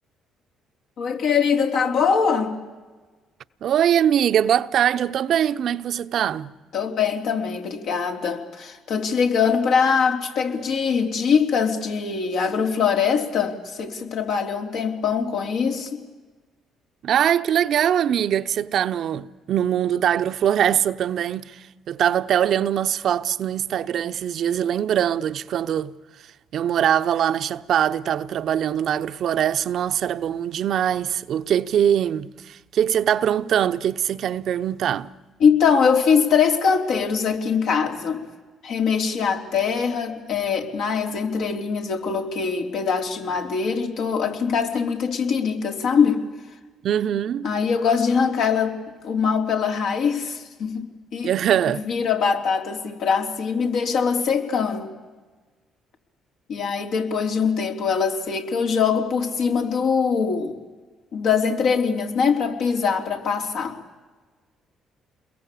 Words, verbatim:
Oi, querida, tá boa? Oi, amiga, boa tarde. Eu tô bem, como é que você tá? Tô bem também, obrigada. Tô te ligando para te pedir dicas de agrofloresta. Sei que você trabalhou um tempão com isso. Ai, que legal, amiga, que você tá no, no mundo da agrofloresta também. Eu tava até olhando umas fotos no Instagram esses dias e lembrando de quando eu morava lá na Chapada e tava trabalhando na agrofloresta. Nossa, era bom demais. O que que, o que que você tá aprontando? O que que você quer me perguntar? Então, eu fiz três canteiros aqui em casa. Remexi a terra, é, nas entrelinhas eu coloquei pedaços de madeira e tô, aqui em casa tem muita tiririca, sabe? Uhum. Aí eu gosto de arrancar ela, o mal pela raiz e viro a batata assim pra cima e deixo ela secando. E aí, depois de um tempo ela seca, eu jogo por cima do das entrelinhas, né, para pisar, para passar.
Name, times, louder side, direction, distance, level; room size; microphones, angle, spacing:
voice 1, 1.0-2.6 6.7-16.0 35.4-38.2 38.6-46.2 47.4-50.9 51.1-51.3 51.6-54.9 56.5-60.5 61.1-63.8, left 6 dB, 70° left, 3.5 m, -22 dB
voice 2, 3.6-6.5 17.0-25.9 26.5-35.1 46.8-47.5 51.2-51.8, right 9 dB, 65° right, 0.8 m, -22 dB
29.0 x 22.0 x 8.5 m
supercardioid pair, 60°, 0 cm